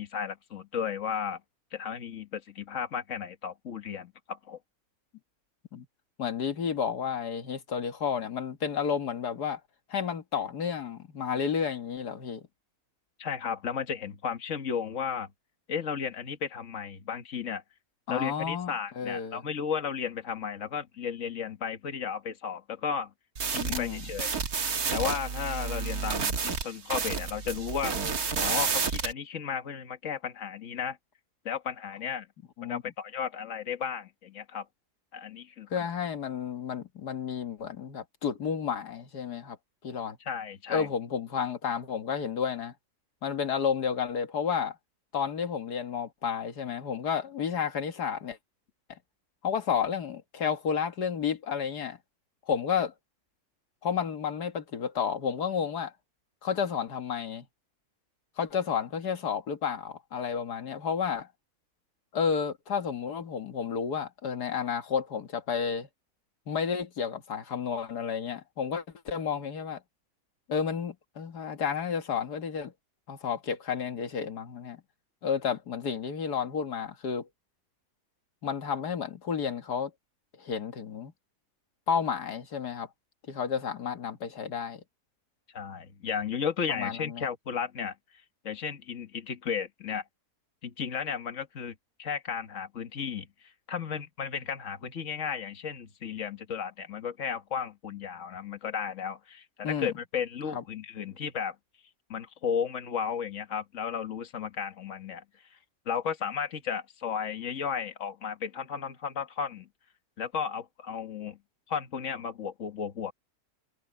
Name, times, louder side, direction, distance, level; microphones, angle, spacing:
voice 1, 0.0-1.4 1.7-4.6 13.2-15.3 15.7-17.6 18.1-23.1 23.5-24.4 24.9-28.0 28.4-31.0 31.5-32.3 32.6-34.7 35.1-35.7 40.3-40.9 85.5-87.9 88.4-90.0 90.6-93.3 93.7-101.6 102.1-105.2 105.9-109.7 110.2-111.4 111.7-113.1, left 7 dB, 50° left, 1.9 m, -34 dB
voice 2, 6.2-9.6 9.9-12.4 18.1-19.5 23.7-24.1 32.6-32.8 35.7-39.6 39.8-40.2 40.7-42.7 43.2-44.8 45.1-48.4 48.9-49.0 49.4-52.0 52.5-52.9 53.8-55.9 56.4-57.5 58.4-61.3 62.1-65.9 66.5-69.8 70.5-72.7 73.1-74.8 75.2-77.3 78.4-79.9 80.4-81.1 81.9-82.9 83.3-84.8 86.7-87.2 99.6-99.9 100.5-100.6, left 7 dB, 90° left, 2.2 m, -31 dB
sound 1, 23.4-29.1, right 5 dB, 70° right, 2.3 m, -30 dB
omnidirectional pair, 1.7 m